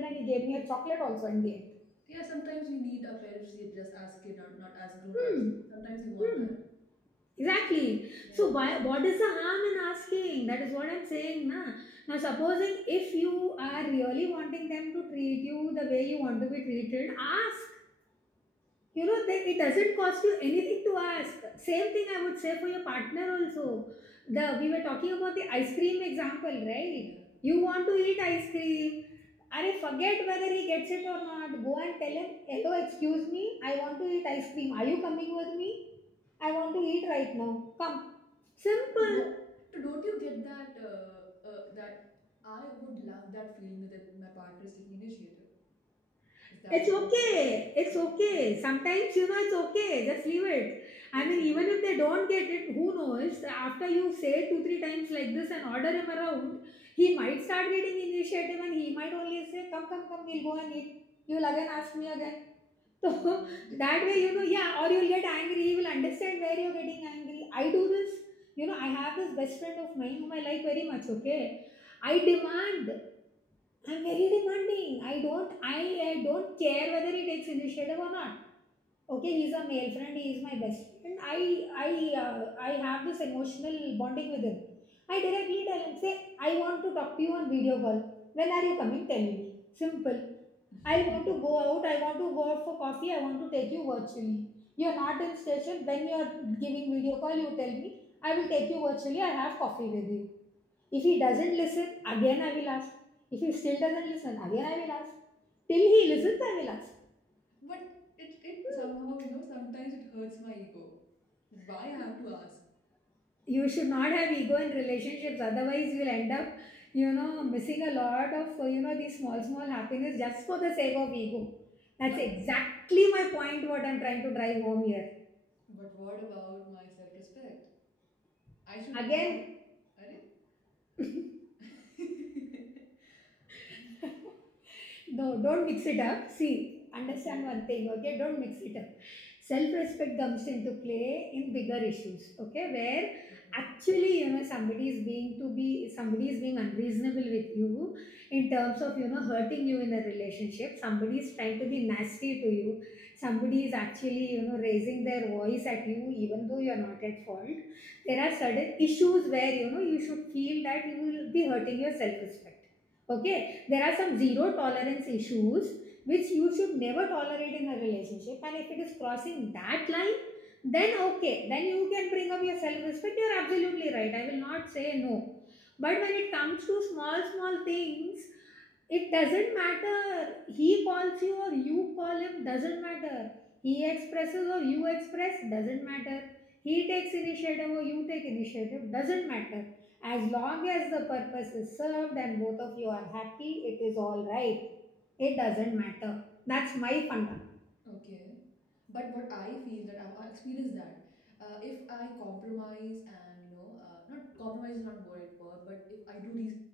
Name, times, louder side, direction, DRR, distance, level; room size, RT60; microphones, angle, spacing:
voice 1, 0.0-1.7 5.1-5.6 6.2-6.5 7.4-17.7 19.0-27.0 27.4-29.0 29.5-35.8 36.4-38.0 38.6-39.2 46.3-60.9 61.3-62.4 63.0-68.2 68.6-73.0 73.8-78.3 79.1-84.6 85.1-88.1 88.3-90.3 90.8-94.4 94.8-97.9 98.2-100.3 100.9-102.9 103.3-105.1 105.7-106.9 108.6-108.9 113.5-121.5 122.0-125.1 128.9-129.4 131.0-131.3 133.5-134.3 134.7-162.3 163.1-165.7 166.1-175.2 175.5-183.3 183.6-186.3 186.6-189.7 190.0-194.6 195.2-196.2 196.5-197.4, left 2 dB, 10° left, 0 dB, 0.3 m, -31 dB
voice 2, 2.1-5.3 5.7-6.5 8.2-8.6 26.9-27.2 38.9-39.3 39.7-42.0 42.4-45.5 46.5-47.1 48.3-48.5 51.1-51.7 63.1-63.7 90.7-91.2 106.1-106.2 107.6-111.0 111.5-112.6 122.0-122.3 125.7-127.6 128.7-129.4 130.0-130.2 131.6-133.4 133.7-134.0 137.0-137.5 143.3-143.7 197.8-198.4 198.9-206.5, left 1 dB, 55° left, -2 dB, 1.3 m, -43 dB
6.3 x 3.6 x 2.3 m, 0.84 s
head